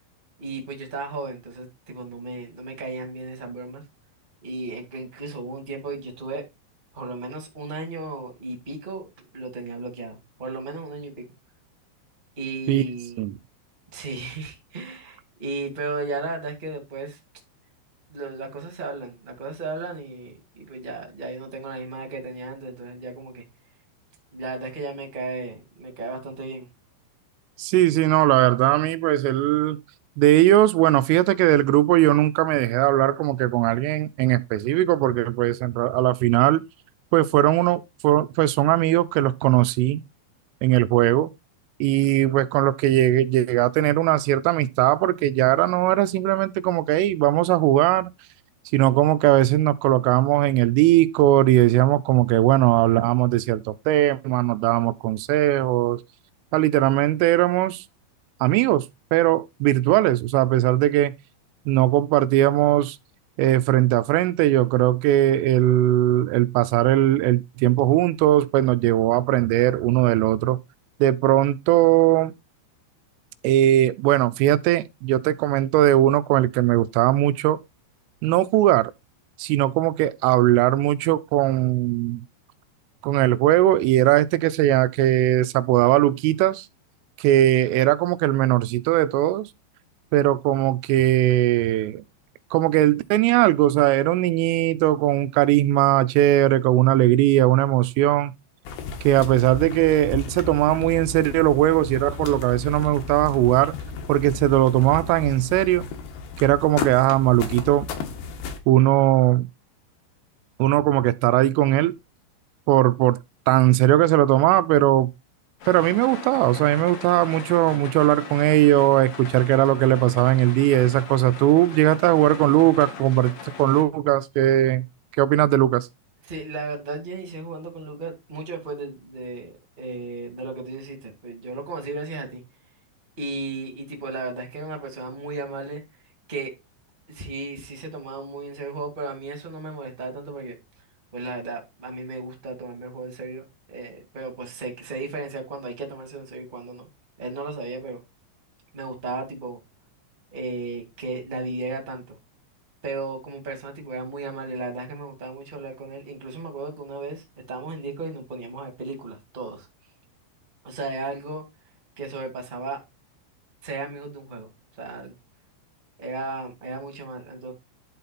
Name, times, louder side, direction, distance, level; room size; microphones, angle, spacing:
voice 1, 0.4-3.8 4.4-6.4 6.9-11.2 12.4-13.2 13.9-17.2 18.1-23.4 24.3-26.7 126.3-132.4 133.2-135.8 136.3-136.5 137.1-140.5 141.1-146.9 147.2-148.0 148.7-149.6 150.3-152.2 152.8-159.7 160.6-161.4 162.0-162.8 163.6-164.5 164.8-165.1 166.0-167.5, right 3 dB, 20° right, 1.2 m, -34 dB
voice 2, 27.6-29.8 30.2-36.6 37.1-40.0 40.6-41.3 41.8-48.1 48.7-56.0 56.5-57.8 58.4-58.9 59.1-61.1 61.7-63.0 63.4-70.6 71.0-72.3 73.4-77.6 78.2-78.9 79.4-82.2 83.0-86.7 87.2-89.5 90.1-92.0 92.5-98.3 99.0-103.7 104.1-105.8 106.4-107.9 108.7-109.5 110.6-112.0 112.7-113.2 113.5-115.1 115.7-123.3 123.6-124.9 125.2-125.9, right 14 dB, 90° right, 3.2 m, -19 dB
walking in the snow, 98.7-108.6, left 5 dB, 65° left, 2.6 m, -34 dB
sound 1, 115.6-123.8, left 6 dB, 80° left, 1.5 m, -39 dB
11.5 x 4.0 x 4.2 m
omnidirectional pair, 5.6 m